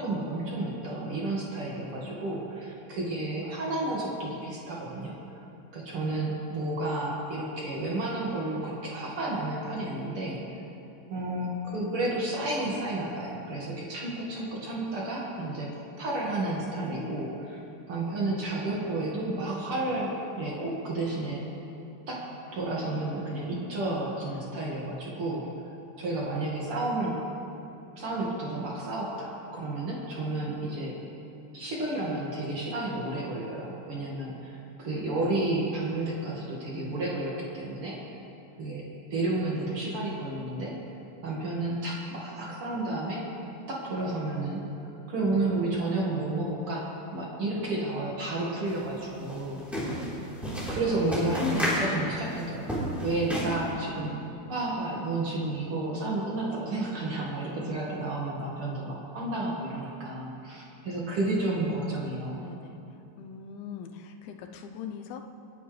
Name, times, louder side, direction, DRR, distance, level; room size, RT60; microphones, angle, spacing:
voice 1, 0.0-5.2 5.7-10.4 11.1-17.6 17.9-21.4 22.1-22.3 22.5-25.4 26.0-27.1 27.9-30.9 31.5-38.0 38.6-38.8 39.1-40.8 41.2-43.3 43.7-44.7 45.1-49.9 50.7-62.5, right 2 dB, 50° right, -4 dB, 1.6 m, -31 dB
sound 1, 48.6-48.7 49.1-53.7, equal, ahead, 3.0 m, -31 dB
voice 2, 62.4-62.8 63.2-65.2, left 7 dB, 80° left, 5 dB, 3.0 m, -41 dB
28.5 x 10.0 x 3.4 m, 2.7 s
omnidirectional pair, 5.6 m